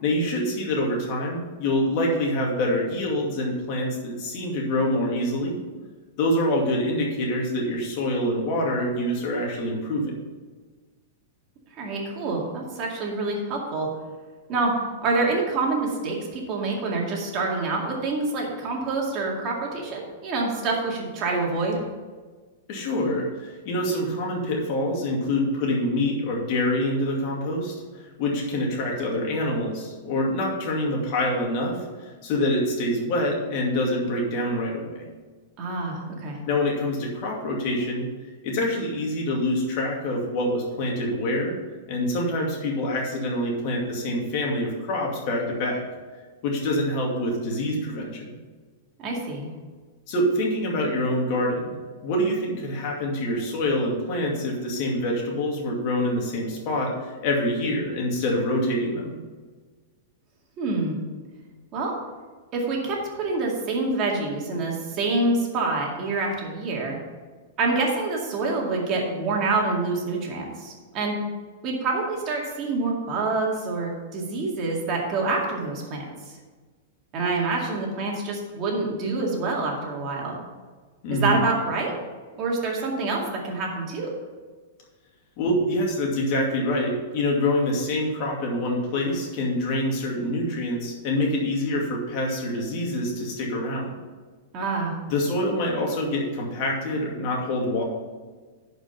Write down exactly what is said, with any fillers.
Now, you should see that over time, you'll likely have better yields and plants that seem to grow more easily. Those are all good indicators that your soil and water use are actually improving. All right, cool. That's actually really helpful. Now, are there any common mistakes people make when they're just starting out with things like compost or crop rotation? You know, stuff we should try to avoid. Sure, you know, some common pitfalls include putting meat or dairy into the compost, which can attract other animals, or not turning the pile enough so that it stays wet and doesn't break down right away. Ah, okay. Now, when it comes to crop rotation, it's actually easy to lose track of what was planted where, and sometimes people accidentally plant the same family of crops back to back, which doesn't help with disease prevention. I see. So, thinking about your own garden, what do you think could happen to your soil and plants if the same vegetables were grown in the same spot every year instead of rotating them? Hmm. Well, if we kept putting the same veggies in the same spot year after year, I'm guessing the soil would get worn out and lose nutrients. And we'd probably start seeing more bugs or diseases that go after those plants. And I imagine the plants just wouldn't do as well after a while. Is that hmm about right? Or is there something else that can happen too? Well, yes, that's exactly right. You know, growing the same crop in one place can drain certain nutrients and make it easier for pests or diseases to stick around. Ah, The soil might also get compacted or not hold water.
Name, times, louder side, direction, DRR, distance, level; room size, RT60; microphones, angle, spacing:
voice 1, 0.0-5.6 6.2-10.1 22.7-27.7 28.2-35.1 36.5-38.1 38.4-41.5 41.9-45.8 46.4-48.3 50.1-51.8 52.0-59.2 81.0-81.5 85.4-93.9 95.1-97.8, left 1 dB, 40° left, -1 dB, 2.4 m, -26 dB
voice 2, 11.7-13.9 14.5-14.7 15.0-21.8 35.6-36.4 49.0-49.5 60.6-61.0 61.7-61.9 62.5-67.0 67.6-71.1 71.6-76.1 77.1-80.4 81.1-81.9 82.4-84.1 94.5-94.9, right 3 dB, 30° right, -1 dB, 2.2 m, -26 dB
11.0 x 5.2 x 5.8 m, 1.4 s
supercardioid pair, 160°, 0 cm